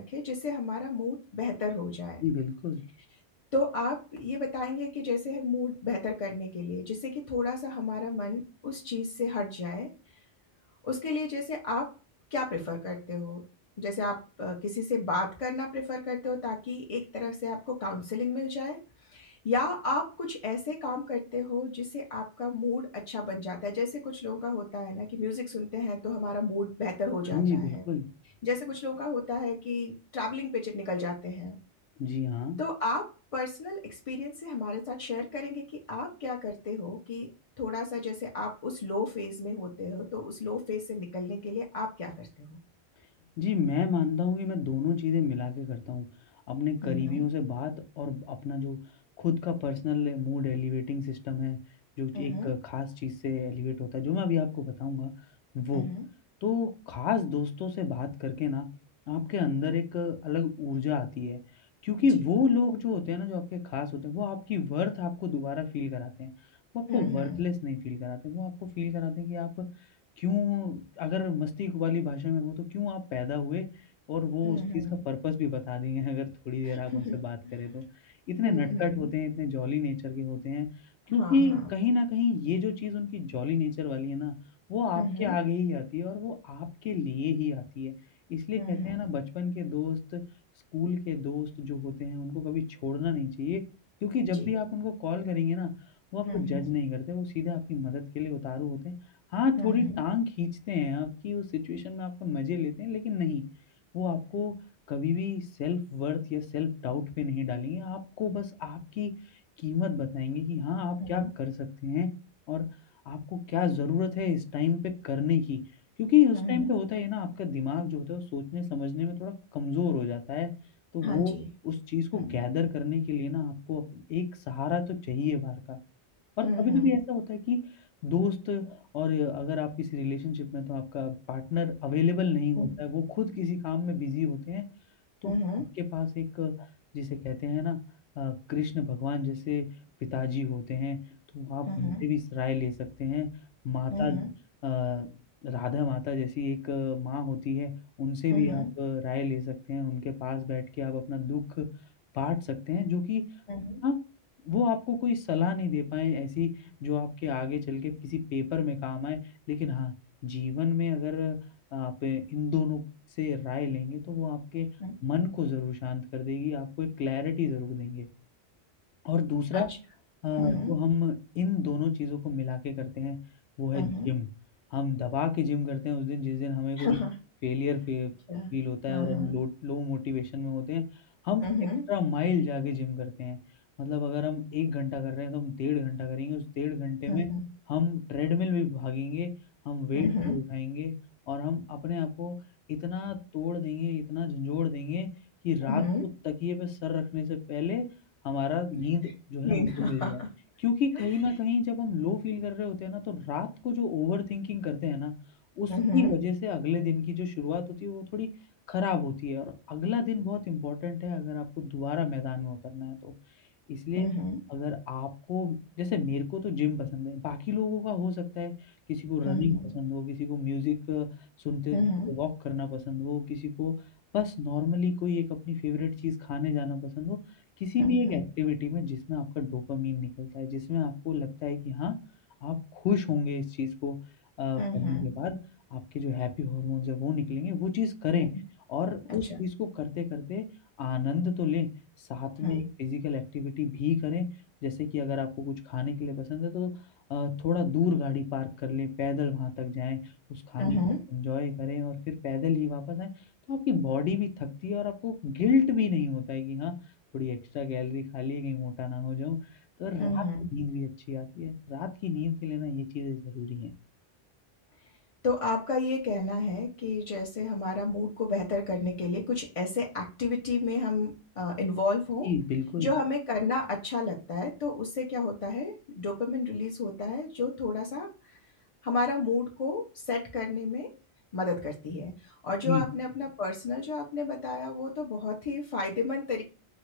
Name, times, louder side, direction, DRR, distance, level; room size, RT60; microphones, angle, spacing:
voice 1, 0.0-2.2 3.5-9.9 10.8-11.9 12.3-13.4 13.8-27.8 28.4-31.6 32.6-37.3 37.6-42.6 46.8-47.2 52.1-52.5 55.7-56.1 62.1-62.2 66.9-67.4 74.4-75.0 76.6-77.2 77.4-77.7 78.4-79.1 81.2-81.6 84.9-85.4 88.6-89.0 94.3-94.5 96.2-96.7 99.6-100.0 111.0-111.3 116.3-116.7 121.0-121.5 122.1-122.4 126.4-127.0 132.6-132.7 135.2-135.7 141.7-142.1 143.9-144.3 148.3-148.7 153.5-153.8 164.8-164.9 169.5-169.6 170.4-170.7 173.7-174.1 176.8-177.1 178.3-178.5 178.9-179.4 181.4-181.8 187.1-187.5 189.9-190.4 195.6-196.1 199.4-200.3 200.9-201.0 205.7-206.1 214.0-214.4 219.2-219.7 221.7-222.1 227.8-228.2 234.6-235.2 239.1-239.4 242.4-242.7 250.6-251.0 260.0-260.5 265.2-272.3 272.8-278.4 278.8-280.9 281.3-286.4, left 3 dB, 50° left, 0 dB, 0.4 m, -32 dB
voice 2, 2.2-2.8 27.3-28.1 32.0-32.6 43.4-46.1 46.5-48.8 49.2-51.6 52.0-55.1 55.5-55.9 56.4-58.7 59.1-61.4 61.8-66.3 66.7-69.6 70.2-73.7 74.1-77.8 78.3-80.7 81.1-84.3 84.7-87.9 88.3-90.2 90.7-93.6 94.0-95.7 96.1-98.9 99.3-103.4 103.9-104.5 104.9-109.1 109.6-112.1 112.5-112.7 113.1-115.6 116.0-120.5 120.9-121.3 121.6-125.8 126.4-127.7 128.0-134.6 135.2-135.3 135.8-136.5 136.9-137.8 138.2-139.6 140.1-141.0 141.3-142.7 143.0-143.3 143.6-144.2 144.6-145.1 145.4-147.7 148.0-151.7 152.1-153.2 153.8-154.0 154.4-159.2 159.5-159.9 160.2-161.4 161.7-162.8 163.2-164.7 165.0-168.1 169.0-169.7 170.2-173.2 173.6-174.3 174.7-177.0 177.4-178.1 178.5-180.9 181.2-181.5 181.9-183.4 183.8-187.3 187.7-189.3 189.7-190.9 191.3-192.3 192.7-195.1 195.4-195.8 196.2-197.9 198.2-200.2 200.6-205.1 205.6-208.3 208.7-213.1 213.7-214.1 214.5-218.5 218.9-221.1 221.4-221.8 222.1-223.8 224.1-227.2 227.6-232.0 232.4-234.0 234.4-235.4 235.7-238.3 238.7-240.5 240.8-241.7 242.0-244.3 244.6-246.7 247.1-250.0 250.3-250.8 251.1-253.1 253.5-256.7 257.1-259.4 259.8-260.2 260.5-263.7 272.2-272.9 282.6-282.9, left 6 dB, 80° left, 7 dB, 0.9 m, -30 dB
2.9 x 2.5 x 2.9 m, 0.33 s
omnidirectional pair, 1.1 m